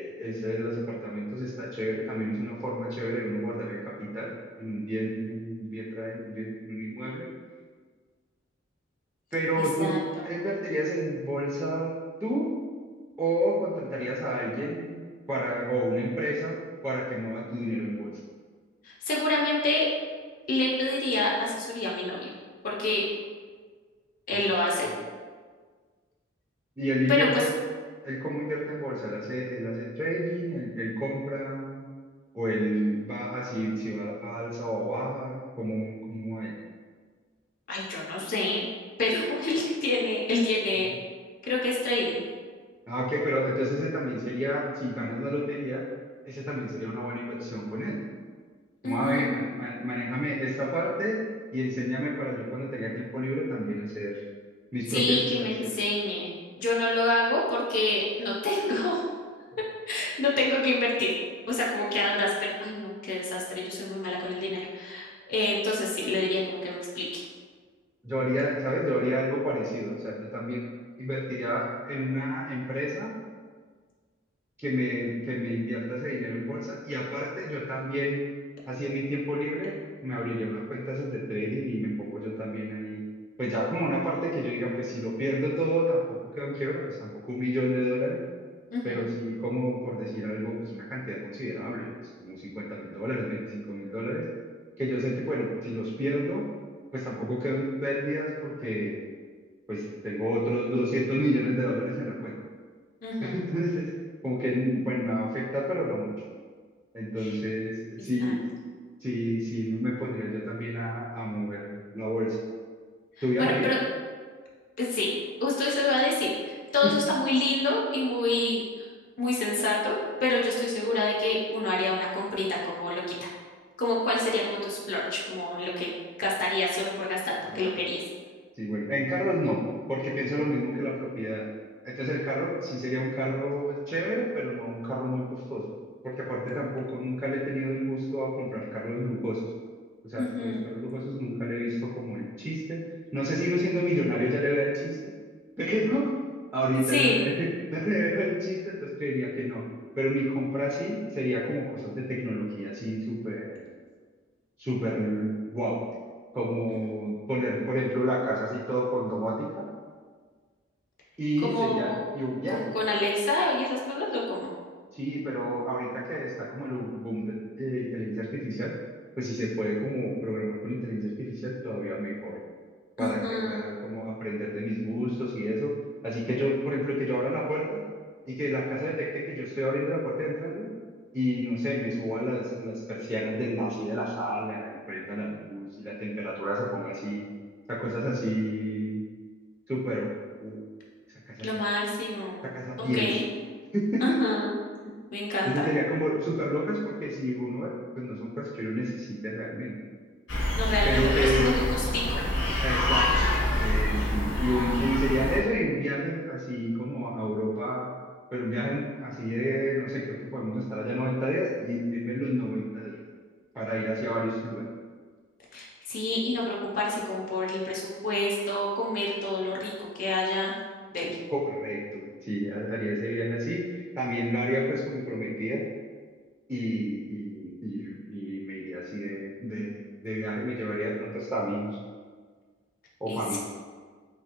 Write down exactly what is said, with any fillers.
Ese de los apartamentos está chévere, también es una forma chévere de uno guardar el capital en un bien, en un bien, raíz, un bien, en un inmueble. Pero tú te Exacto. invertirías en bolsa tú o contratarías a alguien para, o una empresa para que mueva tu dinero en bolsa. Seguramente le pediría asesoría a mi novio, porque él lo hace, Ok. Y él pero invierte, pues él cómo invierte en bolsa, él hace, él hace trading, él, él compra o él baja si, si va a alza o baja, ¿cómo, cómo va él? ay, yo no sé, pero él tiene, él tiene, creo que es trading. Ah, ok, pero entonces ese también sería, si ganas la lotería, ese también sería una buena inversión con él. Como, a Ujú. ver, man- man- manéjame esta parte y enséñame para yo cuando tenga tiempo libre también hacer mis propias Sí, que me inversiones. enseñe. Yo no lo hago porque no tengo, no tengo que invertir. O sea, como que andas, pero, ay, no, qué desastre, yo soy muy mala con el dinero. Eh, entonces sí, le diría como que me explique. Yo haría, ¿sabes? Yo haría algo parecido. O sea, yo también invertiría en una empresa que me, que me invierta ese dinero en bolsa y aparte yo también, así en mi tiempo libre, me abriría una cuenta esas de trading y me pongo yo también ahí, pues ya como una parte que yo diga, pues si lo pierdo todo, tampoco quedo en quiebra, pues tampoco un millón de dólares, pero Ujú. sí como por decir algo, pues una cantidad considerable, pues como cincuenta mil dólares, veinticinco mil dólares, que yo sé que, bueno, si los pierdo, pues tampoco quedo en pérdidas porque pues tengo otros doscientos millones de dólares en la cuenta. Ujú. Entonces, como que, bueno, me va a afectar, pero no mucho. Entonces, sí, Exacto. sí, sí, me pondría yo también a, a mover la bolsa. ¿Tú Bueno, pero viajarías? eh, sí, justo eso iba a decir. Todo eso está muy lindo y muy, muy sensato, pero yo estoy segura de que uno haría una comprita como loquita. Como cuál sería como tu splurge, como lo que gastarías solo por gastar porque lo querías. Sí, bueno, en carros no, porque pienso lo mismo que la propiedad. Entonces, el carro sí sería un carro chévere, pero no un carro muy costoso, porque aparte tampoco nunca le he tenido el gusto a comprar carros lujosos. O sea, con los Ujú. carros lujosos nunca le he visto como el chiste. No sé si uno siendo millonario ya le vea el chiste, pero ahorita no Sí, le, no le veo el chiste, entonces creería que no. Pero mi compra sí sería como cosas de tecnología así súper súper wow. Como poner, por ejemplo, la casa así todo con domótica y sería, como, y un como viaje. con Alexa y esas cosas, ¿o cómo? Sí, pero ahorita que está como el boom de eh, inteligencia artificial, pues si se puede como programar con inteligencia artificial, todavía mejor para que Ujú. pueda como aprender de mis gustos y eso. Así que yo, por ejemplo, que yo abra la puerta y que la casa detecte que yo estoy abriendo la puerta y entrando y no sé, me suba las, las persianas de la, así de la sala y prenda la luz y la temperatura se ponga así, o sea, cosas así súper, uh, esa casa Lo sí, máximo. esa casa Ok. piensa. Ajá. Me Entonces encanta. sería como súper locas porque si uno ve, pues no son cosas que uno necesite realmente, No pero realmente, pero es como que, tu gustico. exacto, eh, sí, y, un, y sería eso y un viaje así como a Europa, pero un viaje así de, no sé, creo que podemos estar allá noventa días y irme los noventa días para ir hacia varios lugares. Sí, y no preocuparse como por el presupuesto, comer todo lo rico que haya. Deli. Correcto, sí, ha- haría ese viaje así, también lo haría pues con mi prometida y, y, y, y me iría así de, de, de viaje, me llevaría de pronto hasta amigos o Eso. familia.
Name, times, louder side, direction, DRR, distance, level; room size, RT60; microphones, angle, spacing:
voice 1, 0.0-4.3 4.6-7.3 9.3-11.9 12.2-12.5 13.2-15.0 15.3-18.2 24.3-24.5 24.8-24.9 26.8-27.5 28.0-31.9 32.3-36.5 42.9-45.8 46.2-48.0 48.8-51.2 51.5-54.1 54.7-55.8 68.0-70.7 71.0-73.1 74.6-78.2 78.7-83.0 83.4-88.2 88.8-94.2 94.8-96.4 96.9-99.0 99.7-102.3 103.2-103.9 104.2-106.1 106.9-108.5 109.0-112.4 113.2-113.7 116.8-116.9 127.5-127.6 128.5-129.6 129.9-131.4 131.8-135.6 136.0-139.4 140.0-142.8 143.1-145.1 145.6-146.1 146.5-149.6 150.0-153.6 154.6-155.8 156.3-159.6 161.2-162.7 164.9-168.7 169.2-172.4 173.0-175.7 176.0-177.8 178.3-180.7 181.1-187.3 187.7-189.0 189.7-190.1 190.4-190.6 191.3-191.5 192.5-193.1 193.7-194.2 194.8-194.9 195.4-199.7 200.8-201.5 202.6-203.3 203.5-207.9 208.3-213.0 213.5-214.6 221.3-223.7 224.0-225.6 226.5-231.8 233.0-233.4, equal, 10° right, -7 dB, 0.4 m, -30 dB
voice 2, 9.6-10.2 18.8-19.9 20.5-22.3 22.6-23.0 24.3-24.9 27.1-27.4 37.7-38.6 39.0-40.9 41.4-42.2 48.8-49.3 54.9-59.0 59.9-61.2 61.5-67.2 88.7-89.0 103.0-103.4 107.2-107.4 108.2-108.3 113.4-113.8 114.8-118.9 119.2-123.3 123.8-125.9 126.2-128.0 140.2-140.6 146.9-147.2 161.4-162.0 162.5-164.5 173.0-173.6 191.4-192.4 192.8-193.2 194.0-194.5 195.1-195.7 200.6-202.2 215.5-220.5 220.9-221.2 233.1-233.4, left 2 dB, 45° left, -3 dB, 0.4 m, -28 dB
sound 1, 200.3-205.4, left 1 dB, 80° left, 0.7 m, -26 dB
3.3 x 2.7 x 2.8 m, 1.5 s
head